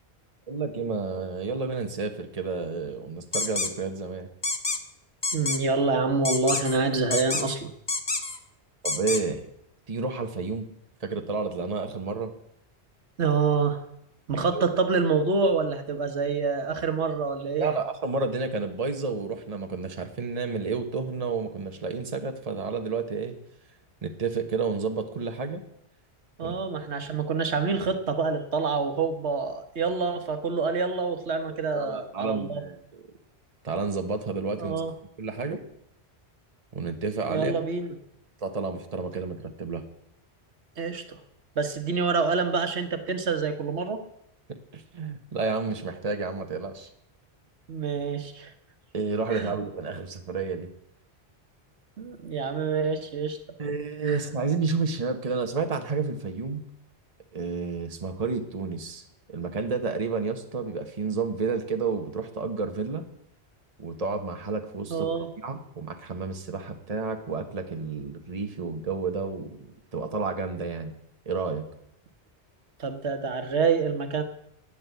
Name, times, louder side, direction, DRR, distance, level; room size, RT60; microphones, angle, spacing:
voice 1, 0.5-4.3 8.8-9.4 9.9-10.7 11.0-12.3 14.3-14.6 17.6-23.3 24.0-25.6 26.4-26.6 31.5-32.8 33.6-34.7 35.2-35.6 36.7-37.5 38.4-39.8 44.5-46.9 48.9-50.7 53.6-56.6 57.3-63.0 63.8-65.1 65.4-70.9 71.2-71.6, right 4 dB, 35° right, 5 dB, 1.3 m, -30 dB
sound 1, 3.3-3.7 4.4-4.8 5.2-5.6 6.3-6.8 7.1-7.5 7.9-8.4 8.9-9.2, left 2 dB, 25° left, 1.0 m, -28 dB
voice 2, 5.3-7.7 13.2-13.8 14.3-17.7 26.4-32.6 34.6-34.9 37.3-37.9 40.8-41.2 41.6-44.0 47.7-48.5 49.3-49.5 52.0-53.4 54.0-54.2 64.9-65.3 72.8-74.2, right 4 dB, 80° right, 8 dB, 1.5 m, -27 dB
12.0 x 9.4 x 8.3 m, 0.78 s
omnidirectional pair, 1.1 m